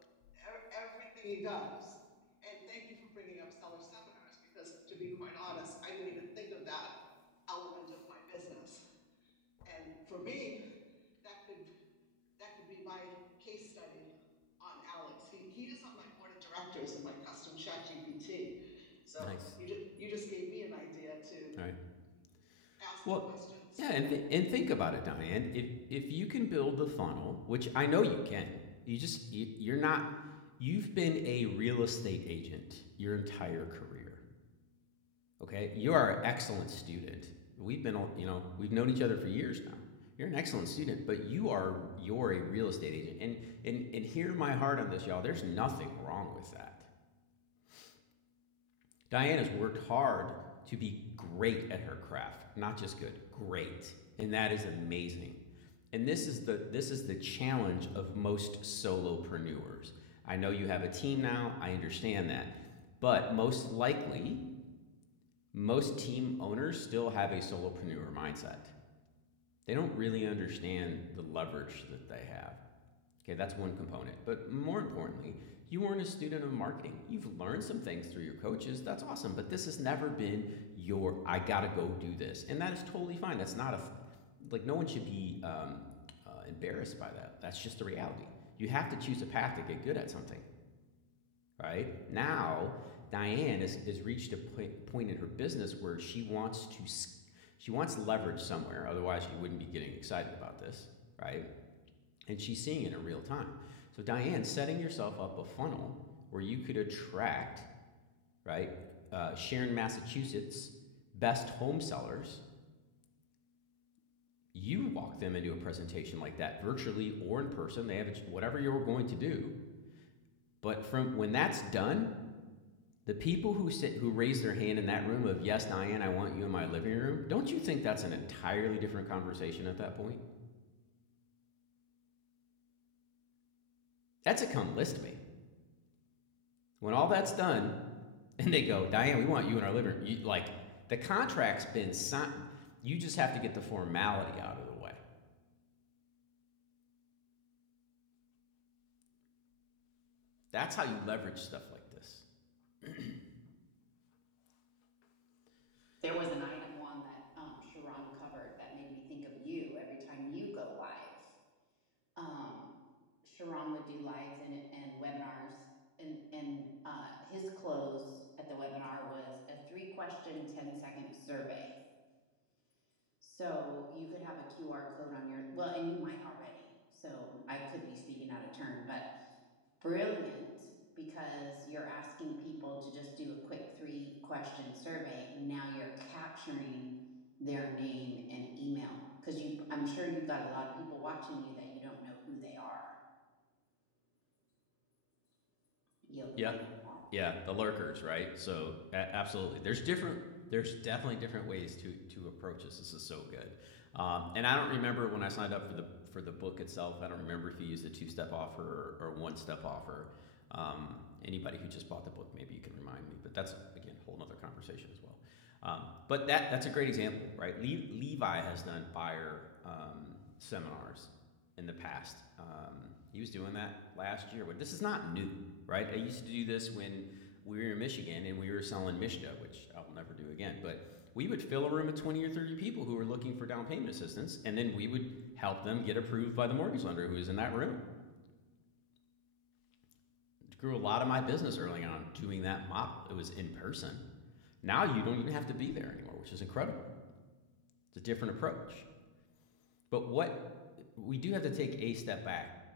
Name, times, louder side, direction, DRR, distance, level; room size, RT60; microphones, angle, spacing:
voice 1, 0.3-2.0 2.4-6.9 7.5-8.9 9.6-10.8 11.2-11.8 12.4-14.1 14.6-21.7 22.8-24.1, left 2 dB, 35° left, -3 dB, 4.0 m, -48 dB
voice 2, 23.8-28.6 28.9-30.1 30.6-34.2 35.4-37.3 37.6-39.8 40.2-46.7 47.7-47.9 49.1-50.4 50.7-55.4 55.9-59.9 60.3-62.7 63.0-64.4 65.5-68.6 69.7-72.6 73.3-83.9 84.4-85.9 86.3-88.3 88.6-90.4 91.6-97.1 97.4-100.9 101.2-101.5 102.3-105.9 106.3-107.7 108.5-108.7 109.1-110.7 111.1-112.4 114.6-119.5 120.6-122.1 123.1-130.2 134.2-135.2 136.8-137.8 138.4-140.5 140.9-145.0 150.5-152.2 152.8-153.2 196.4-196.5 197.1-200.2 200.5-205.9 206.1-210.1 210.5-221.1 221.6-225.3 225.7-230.8 231.2-235.1 235.4-237.8 240.6-244.0 244.6-246.8 248.1-248.8 249.9-250.4 251.0-252.5, left 8 dB, 90° left, 7 dB, 3.9 m, -37 dB
voice 3, 156.0-161.3 162.1-162.7 163.2-165.7 166.0-171.7 173.2-179.4 179.8-180.7 181.0-186.9 187.4-192.9 196.1-196.6 196.8-197.0, equal, 45° right, -3 dB, 0.8 m, -44 dB
20.5 x 12.5 x 5.7 m, 1.3 s
omnidirectional pair, 5.9 m